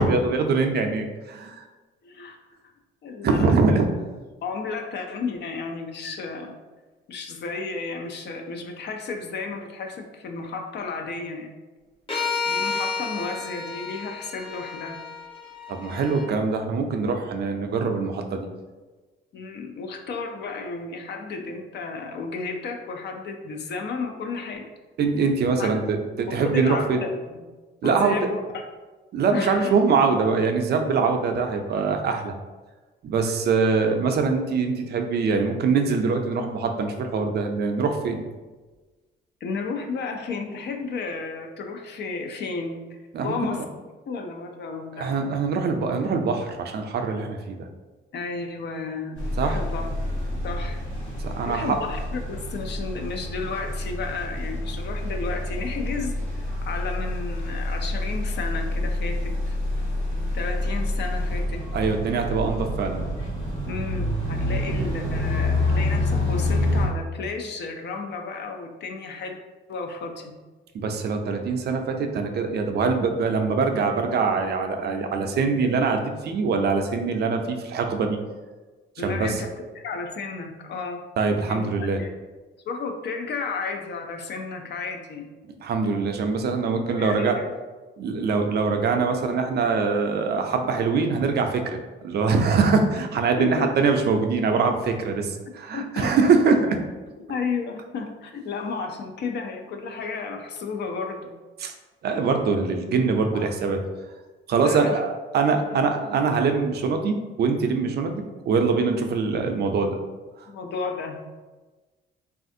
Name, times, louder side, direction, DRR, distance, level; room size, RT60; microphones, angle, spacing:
voice 1, 0.0-1.6 3.2-3.9 15.7-18.5 25.0-27.0 27.8-28.3 29.1-32.3 33.0-38.2 43.1-43.7 45.0-47.7 49.4-49.6 51.2-51.8 61.7-63.0 70.7-78.2 79.0-79.4 81.2-82.0 85.4-87.4 88.0-96.8 101.6-101.7 102.0-103.8 104.5-110.0 110.4-110.5, right 4 dB, 55° right, 5 dB, 0.4 m, -23 dB
voice 2, 2.0-2.4 3.0-3.5 4.4-6.6 7.1-11.5 12.5-15.0 19.3-24.7 25.6-25.8 26.3-27.4 27.8-28.6 29.3-29.7 33.2-33.3 39.4-42.8 43.2-43.6 44.1-45.1 48.1-49.9 50.4-50.8 51.4-59.6 60.3-61.6 63.7-69.4 69.7-70.3 79.0-81.0 81.5-82.1 82.7-85.3 87.0-87.5 93.4-93.7 95.7-96.1 97.3-101.3 103.3-103.5 104.6-105.0 105.6-105.9 110.5-111.2, left 4 dB, 60° left, 4 dB, 0.5 m, -33 dB
sound 1, 12.1-16.3, left 5 dB, 25° left, 0.7 m, -31 dB
sound 2, 49.2-66.9, left 1 dB, 80° left, 1.2 m, -27 dB
3.3 x 2.4 x 2.6 m, 1.3 s
cardioid pair, 90°, 20 cm